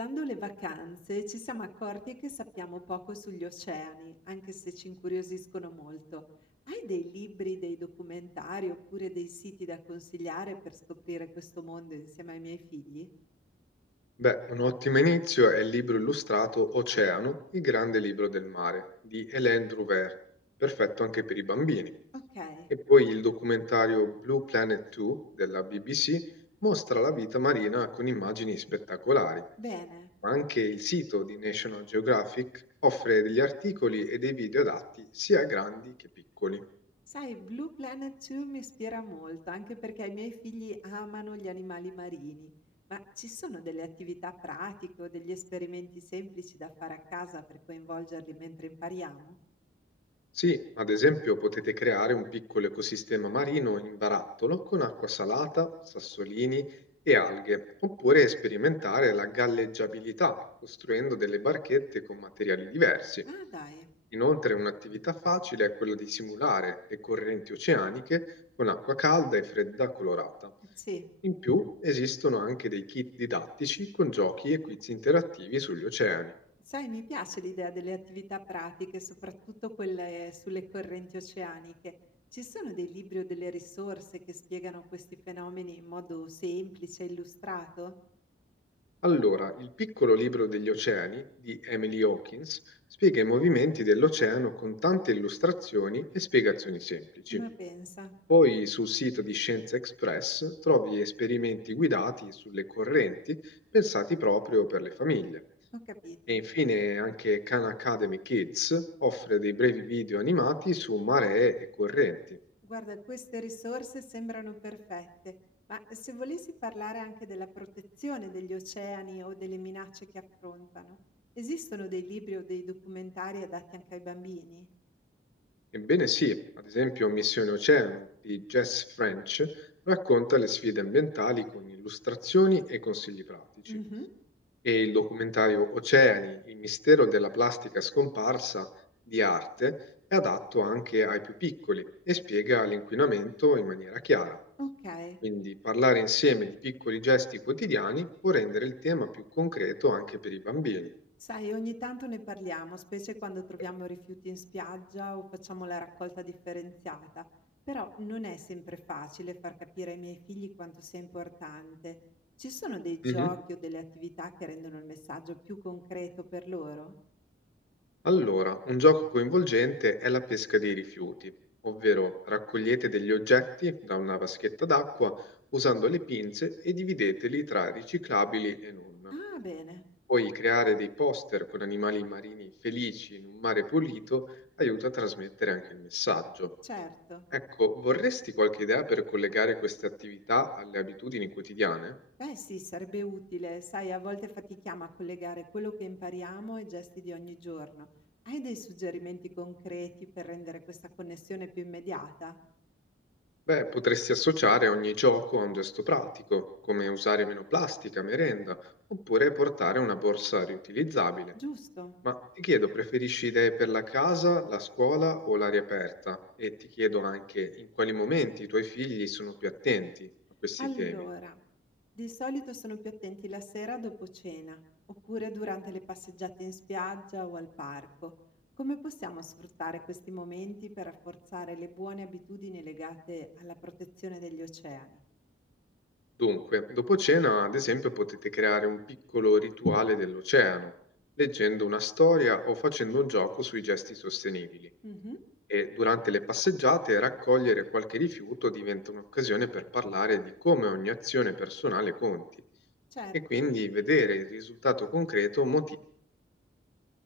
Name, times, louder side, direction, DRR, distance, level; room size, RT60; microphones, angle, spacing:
voice 1, 0.0-6.2 6.7-10.8 11.1-13.1 22.1-22.7 29.6-30.1 37.1-42.5 42.9-49.4 63.3-63.9 70.8-71.0 76.7-79.3 79.6-81.9 82.3-87.9 97.3-98.1 105.9-106.4 112.6-115.3 115.7-117.7 118.0-119.9 120.4-121.0 121.4-124.7 133.7-134.1 144.6-145.2 151.2-157.2 157.7-162.0 162.4-167.0 179.1-179.8 186.6-187.3 192.2-197.9 198.3-199.9 200.2-202.4 211.3-212.0 220.6-221.4 222.0-224.6 225.1-228.1 228.6-233.7 234.0-235.0 244.8-245.2 252.9-253.4, left 1 dB, 30° left, 2 dB, 2.3 m, -39 dB
voice 2, 14.2-20.1 20.6-21.9 22.9-26.2 26.6-29.4 30.2-32.4 32.8-35.9 36.4-36.6 50.3-56.6 57.1-60.4 60.6-63.2 64.1-66.7 67.0-68.2 68.6-70.3 71.2-76.3 89.0-92.6 93.0-97.4 98.3-105.4 106.3-112.2 125.7-129.5 129.9-133.4 134.6-138.7 139.1-139.7 140.1-144.4 145.2-149.1 149.4-150.9 163.0-163.3 168.0-171.1 171.6-175.1 175.5-179.1 180.1-184.2 184.6-186.5 187.3-192.0 203.5-208.6 208.9-211.3 212.0-216.5 216.8-220.1 220.4-221.0 236.2-238.8 239.1-240.7 241.2-244.7 245.5-252.2 253.3-255.8, left 2 dB, 70° left, 9 dB, 1.3 m, -27 dB
27.0 x 26.5 x 4.6 m, 0.62 s
head